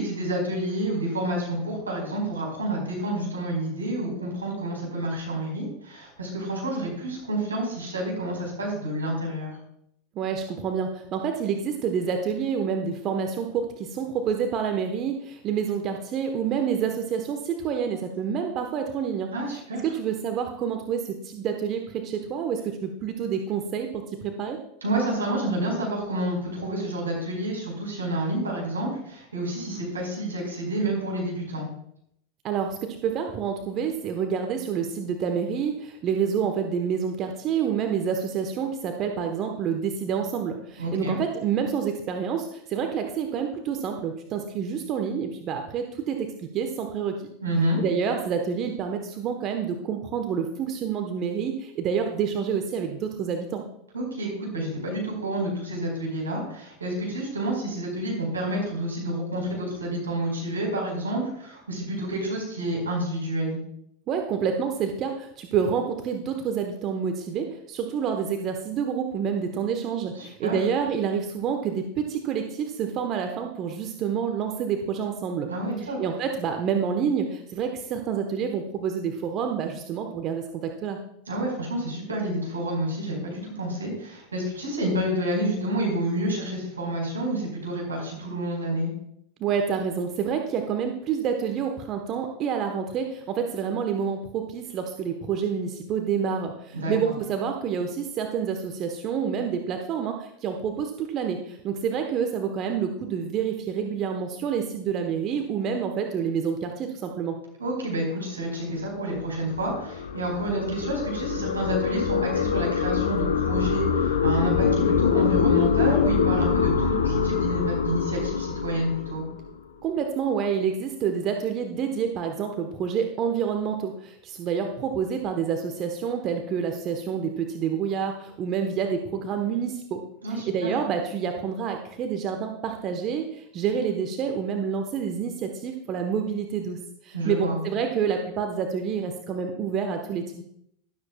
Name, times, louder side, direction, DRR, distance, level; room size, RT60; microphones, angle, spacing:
voice 1, 0.0-9.6 19.3-19.8 24.8-31.7 40.8-41.2 47.4-47.8 53.9-63.6 70.2-70.6 75.5-76.0 81.3-88.9 96.8-96.9 107.6-119.2 130.2-130.7 137.1-137.6, right 1 dB, 80° right, -1 dB, 4.6 m, -29 dB
voice 2, 10.1-19.3 19.9-24.6 32.4-47.2 47.8-53.6 64.1-75.5 75.8-81.0 89.4-107.3 119.8-130.0 130.3-140.4, right 7 dB, 40° right, 4 dB, 1.1 m, -28 dB
sound 1, 108.9-119.5, left 6 dB, 75° left, 0.8 m, -24 dB
12.5 x 12.5 x 2.3 m, 0.74 s
figure-of-eight pair, 85°, 0 cm